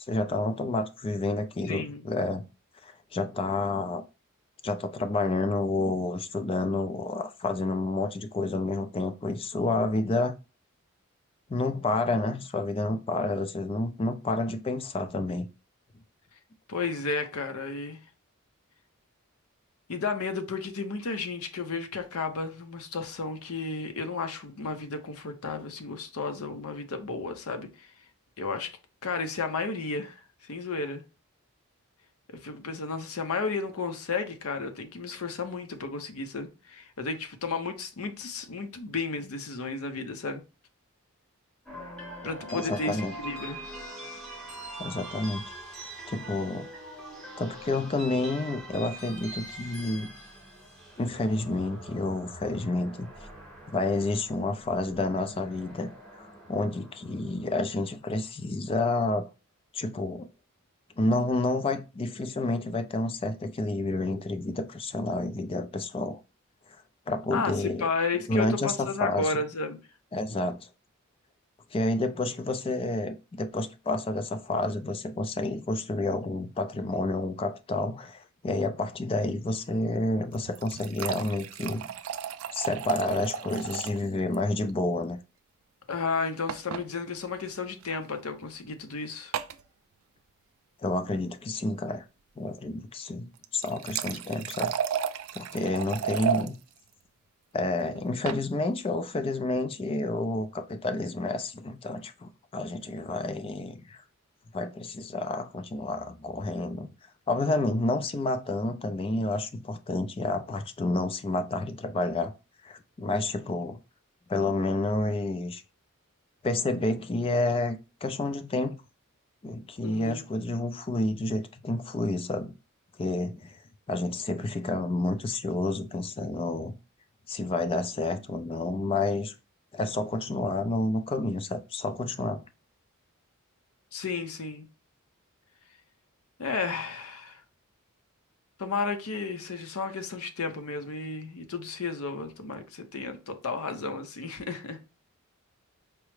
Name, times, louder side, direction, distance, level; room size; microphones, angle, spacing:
voice 1, 0.1-2.4 2.8-4.0 4.6-10.3 11.5-15.5 42.5-43.1 44.8-45.4 45.8-46.7 47.4-50.1 51.0-53.3 53.7-55.9 56.2-59.3 59.7-60.3 61.0-66.2 67.1-67.9 68.3-69.4 70.1-70.7 71.7-81.9 82.5-85.2 90.8-92.0 92.4-94.7 95.4-96.5 97.5-104.0 104.5-106.9 107.3-112.3 112.6-113.8 114.3-115.6 116.4-118.8 119.4-122.5 123.0-123.6 123.9-126.7 127.3-129.3 129.7-132.4, left 2 dB, 25° left, 0.3 m, -29 dB
voice 2, 1.7-2.0 16.7-18.0 19.9-27.9 28.4-31.0 32.4-40.4 42.2-43.6 67.3-69.8 85.9-89.3 119.8-120.2 133.9-134.7 136.4-137.4 138.6-144.8, left 4 dB, 80° left, 0.7 m, -33 dB
sound 1, 41.7-57.9, right 1 dB, 5° left, 0.8 m, -43 dB
sound 2, 80.3-84.0 84.3-84.4 84.7-84.8 86.5-86.8 87.8-88.0 89.3-89.6 93.4-96.5 97.9-98.4, right 8 dB, 65° right, 0.3 m, -33 dB
4.6 x 2.0 x 3.1 m
head